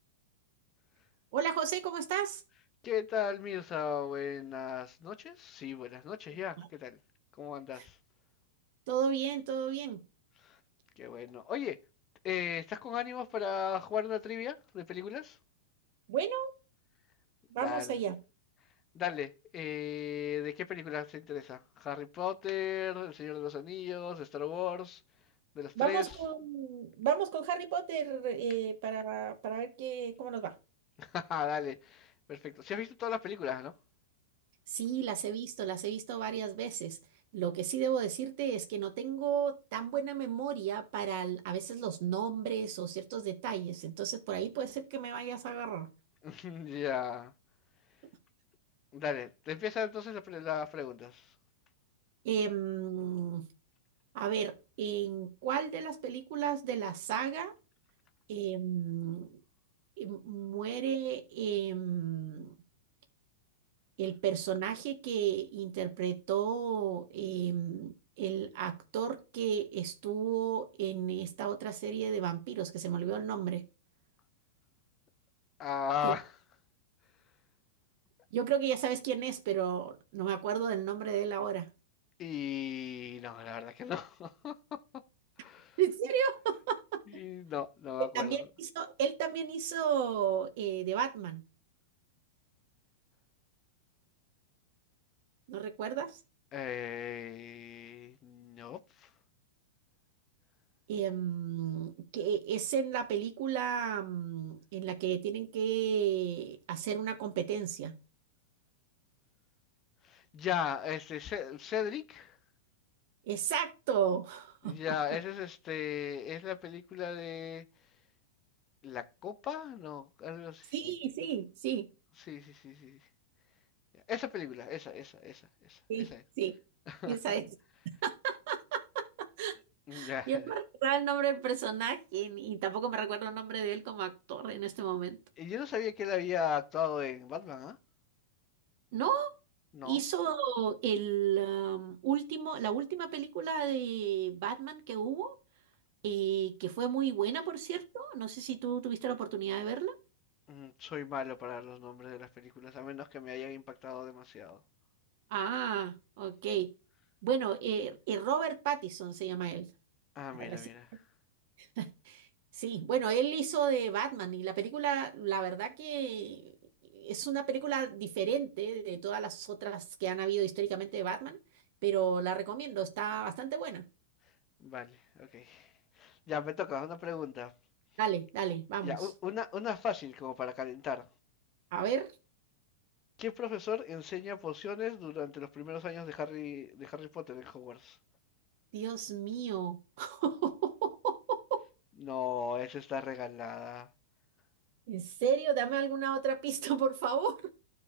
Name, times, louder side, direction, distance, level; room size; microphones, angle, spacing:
voice 1, 1.3-2.4 7.8-7.9 8.9-10.0 16.1-16.5 17.5-18.1 25.7-30.5 34.7-37.0 37.3-45.9 52.2-53.5 54.1-57.5 58.3-59.3 60.0-62.5 64.0-73.6 76.0-76.1 78.3-81.7 85.8-87.0 88.1-91.4 95.5-96.2 100.9-107.9 113.3-115.0 120.7-121.9 125.9-126.5 127.1-127.5 128.0-129.6 129.9-135.2 138.9-139.3 139.8-145.3 146.0-149.9 155.3-156.7 157.2-159.7 160.3-160.7 161.8-162.3 162.6-166.5 166.9-171.4 171.8-173.8 178.0-179.1 181.7-182.1 188.7-191.6 194.9-197.5, right 9 dB, 60° right, 1.6 m, -33 dB
voice 2, 2.8-7.0 7.4-8.0 10.4-10.6 11.0-11.8 12.2-15.4 17.6-18.0 18.9-25.0 25.5-26.1 31.0-33.7 46.2-47.3 48.9-51.3 75.6-76.3 82.2-84.8 85.4-85.8 87.1-88.5 96.5-99.1 110.1-112.4 114.6-117.6 118.8-120.7 122.3-123.0 124.1-125.8 126.1-126.2 126.9-127.2 129.9-130.4 135.4-137.8 139.7-140.0 150.5-154.6 160.2-160.9 174.6-175.7 176.0-177.5 178.8-181.1 183.2-188.0 192.0-193.9, left 9 dB, 30° left, 0.8 m, -37 dB
12.5 x 4.7 x 2.7 m
hypercardioid pair, 125°, 0 cm